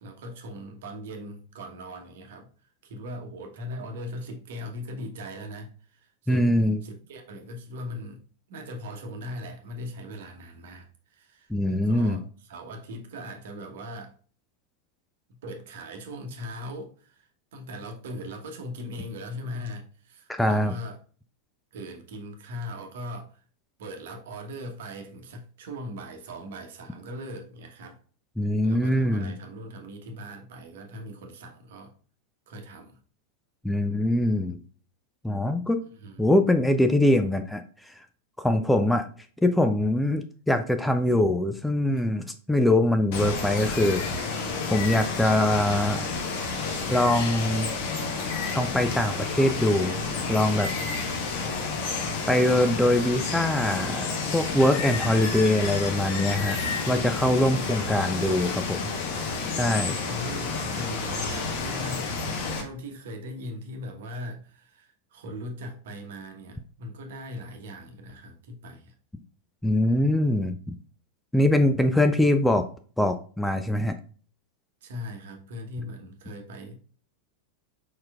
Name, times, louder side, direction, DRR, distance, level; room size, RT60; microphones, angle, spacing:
voice 1, 0.0-2.5 2.8-8.2 8.5-14.2 15.4-21.0 21.7-23.4 23.8-28.0 28.6-31.9 32.5-33.0 36.0-36.3 60.0-62.1 62.6-68.9 74.8-76.8, left 1 dB, 55° right, 4 dB, 1.0 m, -39 dB
voice 2, 6.3-6.8 11.5-12.2 20.3-20.7 28.4-29.3 33.6-34.6 35.2-35.8 36.2-38.1 38.4-39.1 39.4-46.1 46.9-47.7 48.5-50.0 50.3-50.7 52.3-58.9 59.6-60.0 69.6-70.6 71.3-72.7 73.0-73.9, left 1 dB, 5° left, 7 dB, 0.4 m, -23 dB
Water, 43.1-62.6, left 4 dB, 50° left, 1.0 m, -30 dB
4.9 x 4.4 x 2.4 m, 0.42 s
figure-of-eight pair, 90°, 0 cm